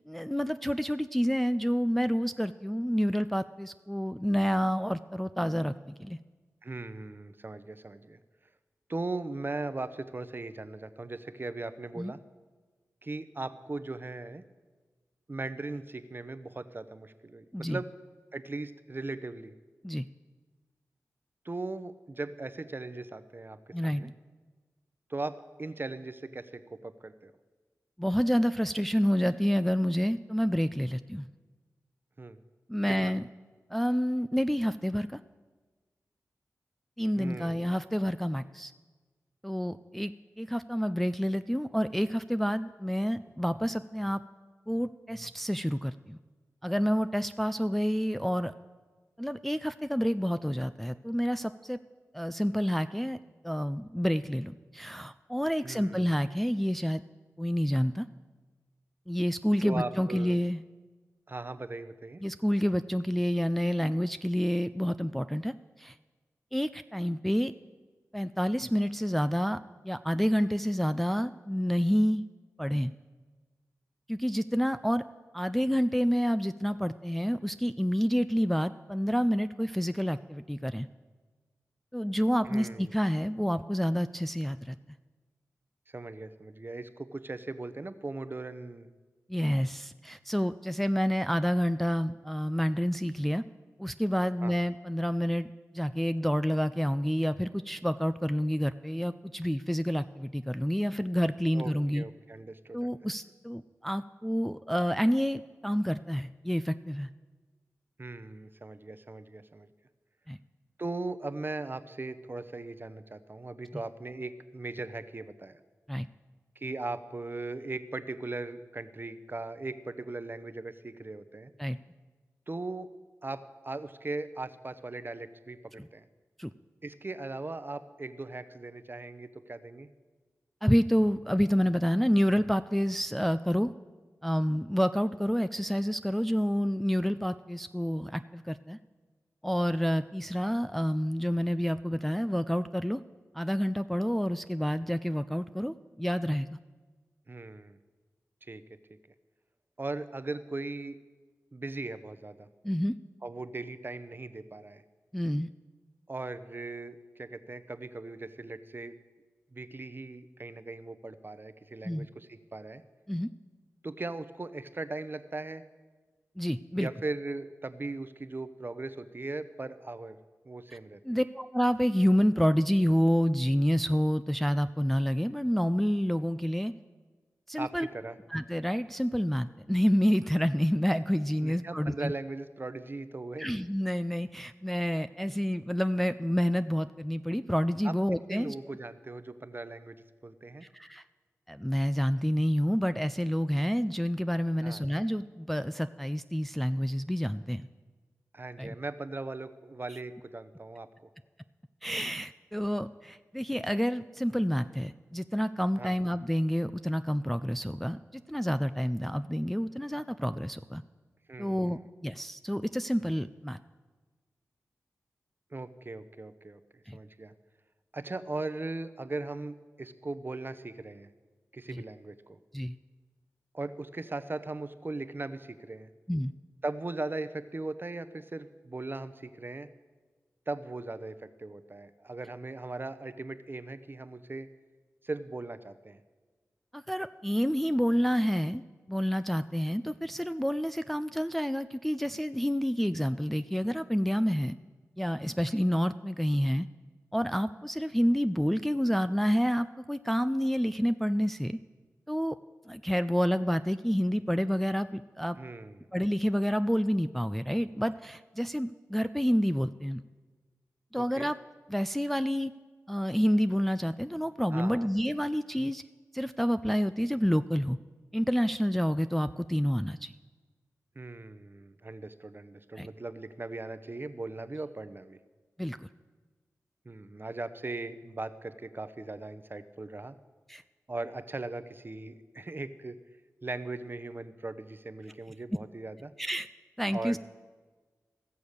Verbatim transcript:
न मतलब छोटी-छोटी चीज़ें हैं जो मैं रोज़ करती हूँ न्यूरल पाथवेज़ को नया और तरोताज़ा रखने के लिए। हुँ, हुँ, हुँ, समझ गया, समझ गया। तो मैं अब आपसे थोड़ा-सा ये जानना चाहता हूँ, जैसे कि अभी आपने हुँ, बोला कि आपको जो है मैंडरिन सीखने में बहुत ज़्यादा मुश्किल हुई, जी, मतलब एट लीस्ट रिलेटिवली। जी, तो जब ऐसे चैलेंजेस आते हैं आपके राइट। सामने, तो आप इन चैलेंजेस से कैसे कोप अप करते हो? बहुत ज़्यादा फ्रस्ट्रेशन हो जाती है अगर मुझे, तो मैं ब्रेक ले लेती हूँ। हुँ, कितना? मैं अम, मेबी हफ़्ते भर का, तीन दिन का या हुँ, हफ़्ते भर का मैक्स। तो एक 1 हफ़्ता मैं ब्रेक ले लेती हूँ और एक हफ़्ते बाद मैं वापस अपने आप को टेस्ट से शुरू करती हूँ। अगर मैं वो टेस्ट पास हो गई और मतलब एक हफ़्ते का ब्रेक बहुत हो जाता है। तो मेरा सबसे अ, सिंपल हैक है अ, ब्रेक ले लो। और एक सिंपल हुँ, हैक है, ये शायद कोई नहीं जानता। ये स्कूल के तो आप बच्चों के लिए हाँ, हाँ, बताइए, बताइए। ये स्कूल के बच्चों के लिए या नए लैंग्वेज के लिए बहुत इम्पोर्टेंट है। एक टाइम पे पैंतालीस मिनट से ज़्यादा या आधे घंटे से ज़्यादा नहीं पढ़ें। क्योंकि जितना और आधे घंटे में आप जितना पढ़ते हैं, उसकी इमीडिएटली बाद पंद्रह मिनट कोई फ़िज़िकल एक्टिविटी करें। तो जो आपने हुँ, सीखा है, वो आपको ज़्यादा अच्छे से याद रहता है। समझ गया, समझ गया। इसको कुछ ऐसे बोलते हैं ना पोमोडोरन। यस। सो जैसे मैंने आधा घंटा अ, मैंड्रिन सीख लिया, उसके बाद हाँ, मैं पंद्रह मिनट जाके एक दौड़ लगा के आऊँगी या फिर कुछ वर्कआउट कर लूँगी घर पे या कुछ भी फ़िज़िकल एक्टिविटी कर लूँगी या फिर घर क्लीन ओके, करूँगी। ओके, अंडरस्टूड, तो उस अंडरस्टूड। तो आपको अ, एंड ये काम करता है, ये इफ़ेक्टिव है। हुँ, समझ गया, समझ गया, समझ गया। राइट, तो अब मैं आपसे थोड़ा-सा ये जानना चाहता हूँ, अभी तो जी, आपने एक मेजर हैक ये बताया राइट, कि आप एक पर्टिकुलर कंट्री का एक पर्टिकुलर लैंग्वेज अगर सीख रहे होते हैं, राइट, तो आप अ, उसके आस-पास वाले डायलेक्ट्स भी ट्रू, पकड़ते हैं। ट्रू। इसके अलावा आप एक दो हैक्स देने चाहेंगे तो क्या देंगे? अभी तो अभी तो मैंने बताया ना न्यूरल पाथवेज़ अ, करो अम, वर्कआउट करो, एक्सरसाइज़ेज़ करो जो न्यूरल पाथवेज़ को एक्टिव करता है। और अ, तीसरा अम, जो मैंने अभी आपको बताया वर्कआउट कर लो, आधा घंटा पढ़ो और उसके बाद जाके वर्कआउट करो, याद रहेगा। हुँ, ठीक है, ठीक है। और अगर कोई बिज़ी है बहुत ज़्यादा हुँ, हुँ। और वो डेली टाइम नहीं दे पा रहा है हुँ, और क्या कहते हैं, कभी-कभी जैसे लेट्स से वीकली ही कहीं न कहीं वो पढ़ पा रहा है, किसी हुँ, लैंग्वेज को सीख पा रहा है, हुँ, हुँ। तो क्या उसको एक्स्ट्रा टाइम लगता है जी, या बिल्कुल। फिर तब भी उसकी जो प्रोग्रेस होती है पर आवर वो सेम रहती है? देखो, अगर आप एक ह्यूमन प्रोडिजी हो, जीनियस हो, तो शायद आपको ना लगे, बट नॉर्मल लोगों के लिए सिंपल आपकी तरह? मैथ है, राइट? सिंपल मैथ है। नहीं, मेरी तरह नहीं, मैं कोई जीनियस नहीं, आप पंद्रह प्रोडिजी लैंग्वेजेस प्रोडिजी ही तो हुए। नहीं, नहीं, मैं ऐसी मतलब मैं मेहनत बहुत करनी पड़ी। प्रोडिजी आप वो होते कितने हैं लोगों को जो जानते हो जो पंद्रह लैंग्वेजेस बोलते हैं? अ, मैं जानती नहीं हूँ, बट ऐसे लोग हैं जो इनके बारे में मैंने हाँ, सुना है, जो ब सत्ताईस तीस लैंग्वेजेज़ भी जानते हैं, हाँ जी, हाँ, राइट? मैं पंद्रह वालों वाले एक को जानता हूँ, आपको। तो देखिए, अगर सिंपल मैथ है, जितना कम हाँ, टाइम आप देंगे, उतना कम प्रोग्रेस होगा। जितना ज़्यादा टाइम द आप देंगे, उतना ज़्यादा प्रोग्रेस होगा। तो हुँ, yes, so it's a simple math. Okay, okay, okay, okay, right, समझ गया। अच्छा, और अगर हम इसको बोलना सीख रहे हैं, किसी भी जी, लैंग्वेज को, जी। और उसके साथ-साथ हम उसको लिखना भी सीख रहे हैं, हुँ। तब वो ज़्यादा इफ़ेक्टिव होता है या फिर सिर्फ़ बोलना हम सीख रहे हैं, तब वो ज़्यादा इफ़ेक्टिव होता है? अगर हमें हमारा अल्टीमेट एम है कि हम उसे सिर्फ़ बोलना चाहते हैं। अगर एम ही बोलना है, बोलना चाहते हैं, तो फिर सिर्फ़ बोलने से काम चल जाएगा क्योंकि जैसे हिंदी की एग्ज़ाम्पल देखिए, अगर आप इंडिया में हैं या स्पेशली नॉर्थ में कहीं हैं और आपको सिर्फ़ हिंदी बोल के गुज़ारना है, आपका कोई काम नहीं है लिखने-पढ़ने से, तो ख़ैर वो अलग बात है कि हिंदी पढ़े बगैर आप आप हुँ, पढ़े-लिखे बगैर आप बोल भी नहीं पाओगे, राइट? बट जैसे घर पे हिंदी बोलते हैं, तो अगर ओके। आप वैसे वाली अ, हिंदी बोलना चाहते हैं तो नो हाँ, प्रॉब्लम, बट हाँ। ये वाली चीज़ सिर्फ़ तब अप्लाई होती है जब लोकल हो। इंटरनेशनल जाओगे तो आपको तीनों आना चाहिए। हुँ, अंडरस्टूड, अंडरस्टूड, राइट, मतलब लिखना भी आना चाहिए, बोलना भी और पढ़ना भी। बिल्कुल। हुँ, आज आपसे बात करके काफ़ी ज़्यादा इंसाइटफुल रहा और अच्छा लगा किसी एक लैंग्वेज में ह्यूमन प्रोडिजी से मिलके मुझे बहुत ही ज़्यादा। थैंक यू और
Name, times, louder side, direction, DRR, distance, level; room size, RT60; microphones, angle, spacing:
voice 1, 0.0-6.2 12.0-12.1 17.5-17.8 19.8-20.1 23.7-24.1 28.0-31.3 32.7-33.2 33.7-35.2 37.0-38.7 39.4-44.2 44.7-46.2 46.6-48.5 49.2-51.8 52.1-53.2 53.4-57.0 57.4-58.1 59.1-60.6 62.2-65.5 65.8-65.9 66.5-67.5 68.1-69.6 69.8-72.2 72.6-72.9 74.1-75.0 75.3-80.9 81.9-84.8 89.3-93.4 93.8-95.5 95.7-102.0 102.7-107.1 110.3-110.4 115.9-116.1 121.6-121.8 126.4-126.5 130.6-133.7 134.2-138.8 139.4-143.0 143.3-146.5 152.6-153.0 155.1-155.5 161.8-162.1 163.1-163.3 166.4-166.9 171.0-176.7 177.5-177.9 178.3-182.1 183.4-188.5 190.7-191.0 191.5-197.6 198.6-198.7 201.8-210.8 211.4-213.6 216.9-217.0 221.7-221.8 222.5-222.8 226.1-226.3 236.7-238.6 238.9-244.5 245.0-246.7 247.1-251.6 252.1-252.4 252.7-255.4 255.9-260.0 260.9-261.3 261.7-262.5 262.9-265.8 266.1-267.8 268.1-270.1 272.8-272.9 275.6-275.8 280.5-280.6 286.2-286.5 286.8-287.2, equal, 5° left, 10 dB, 0.3 m, -28 dB
voice 2, 6.6-8.2 8.9-12.2 13.0-14.4 15.3-17.9 18.3-19.5 21.4-24.1 25.1-27.3 32.2-32.4 32.9-33.1 37.2-37.7 55.6-56.2 59.6-60.4 61.3-62.2 82.4-82.9 85.9-88.9 94.4-94.5 101.5-102.9 108.0-109.7 110.8-115.6 116.6-121.5 122.5-122.9 123.2-126.0 126.8-129.9 147.3-147.8 148.4-148.6 149.8-151.0 151.5-152.5 153.2-154.8 156.1-159.0 159.5-162.8 163.8-165.6 166.7-170.2 170.4-171.0 177.6-178.2 181.4-183.5 187.8-187.9 188.3-190.7 194.6-194.8 198.3-201.1 205.8-206.0 211.3-211.8 215.5-217.3 217.9-221.1 221.5-222.4 223.5-225.9 226.6-229.7 230.5-234.5 235.0-236.0 255.4-255.8 261.0-261.3 264.5-264.9 271.0-275.2 276.9-280.2 280.9-283.0 283.4-286.1 286.9-287.2, right 2 dB, 35° right, 12 dB, 0.7 m, -39 dB
15.5 x 6.9 x 6.5 m, 1.4 s
cardioid pair, 45°, 6 cm